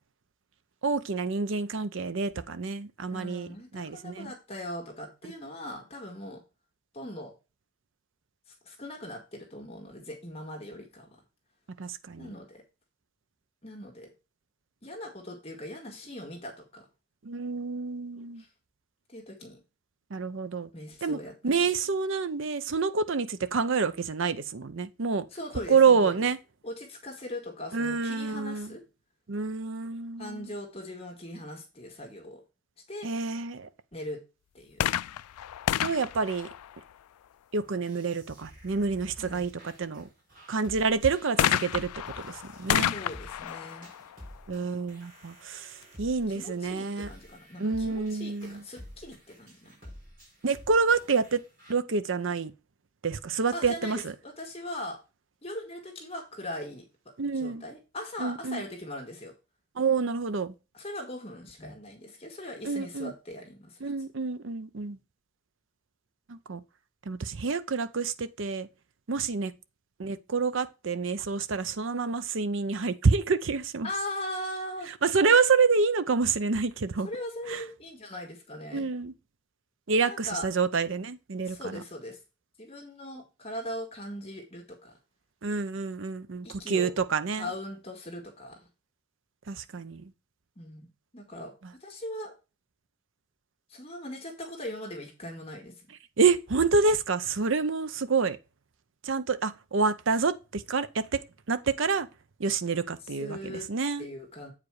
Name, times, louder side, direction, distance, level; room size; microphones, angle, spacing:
voice 1, 0.8-3.5 3.7-4.3 11.8-12.3 17.2-18.4 20.1-20.7 21.0-21.2 21.4-25.2 25.7-26.4 27.7-28.7 29.3-30.5 33.0-33.7 35.8-36.5 37.5-40.1 40.5-41.9 42.2-42.9 44.5-47.1 47.6-48.6 50.4-51.4 51.7-52.5 53.0-54.1 57.2-57.6 58.2-58.6 59.8-60.5 62.6-63.1 63.8-65.0 66.3-66.6 67.1-68.7 69.1-69.5 70.0-73.9 75.0-77.1 77.5-77.6 78.7-79.1 79.9-81.8 85.4-87.5 89.5-90.0 96.2-98.4 99.0-101.2 101.5-102.1 102.4-104.1, right 4 dB, 60° right, 0.6 m, -27 dB
voice 2, 3.1-6.4 6.9-7.3 8.6-11.2 12.2-12.6 13.6-14.1 14.8-16.9 18.4-18.5 19.1-19.6 20.7-21.6 25.3-26.1 26.6-28.8 30.2-32.4 32.9-33.1 33.9-34.2 34.5-34.8 39.2-39.4 42.6-43.9 46.3-49.9 53.5-55.0 55.4-59.3 60.7-63.9 73.8-74.9 77.0-78.9 80.1-80.5 81.4-82.2 82.6-85.0 86.4-86.9 87.3-88.7 90.6-90.9 91.1-91.6 91.8-92.3 93.7-95.9 103.0-103.7 104.0-104.5, left 1 dB, 25° left, 1.8 m, -40 dB
sound 1, 34.7-37.3 41.4-45.0 45.8-45.9, left 11 dB, 90° left, 0.3 m, -31 dB
sound 2, 37.6-51.7, equal, 40° right, 4.6 m, -50 dB
8.3 x 5.0 x 4.7 m
head